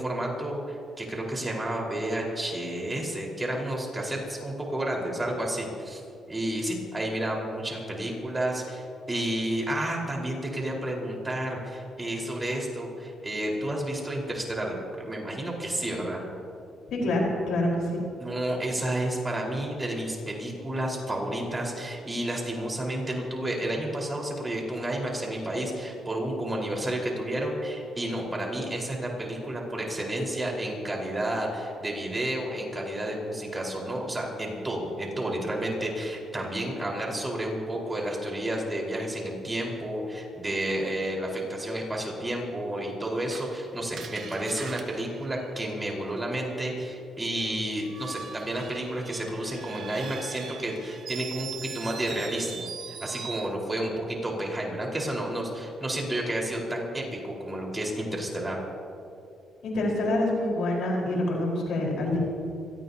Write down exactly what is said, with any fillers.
formato que creo que se llamaba V H S, que eran unos cassettes un poco grandes, algo así. Y sí, ahí miraba muchas películas. Y, ah, también te quería preguntar eh, sobre esto. Eh, ¿tú has visto Interestelar? Me imagino que sí, ¿verdad? Sí, claro, claro que sí. No, esa es para mí de mis películas favoritas y lastimosamente no tuve, el año pasado se proyectó un IMAX en mi país por un como aniversario que tuvieron y no, para mí esa es la película por excelencia en calidad de video, en calidad de música sonora, o sea, en todo, en todo, literalmente. También hablar sobre un poco de las teorías de viajes en el tiempo, de eh, la afectación espacio-tiempo y todo eso, no sé, me parece una película que me voló la mente y no sé, también las películas que se producen como en IMAX siento que tienen como un poquito más de realismo, así como lo fue un poquito Oppenheimer, aunque eso no, no, no siento yo que haya sido tan épico como lo que es Interestelar. Interestelar es muy buena y recordemos que hay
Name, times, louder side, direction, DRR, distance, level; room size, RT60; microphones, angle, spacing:
voice 1, 0.0-6.0 6.3-16.3 18.2-58.6, right 1 dB, 20° right, -1 dB, 4.6 m, -31 dB
voice 2, 16.9-18.0 59.6-62.2, left 1 dB, 75° left, -2 dB, 4.6 m, -26 dB
Screech, 43.3-46.2 47.8-53.6, right 6 dB, 55° right, 1.1 m, -41 dB
26.0 x 18.0 x 2.9 m, 2.6 s
cardioid pair, 90°, 0 cm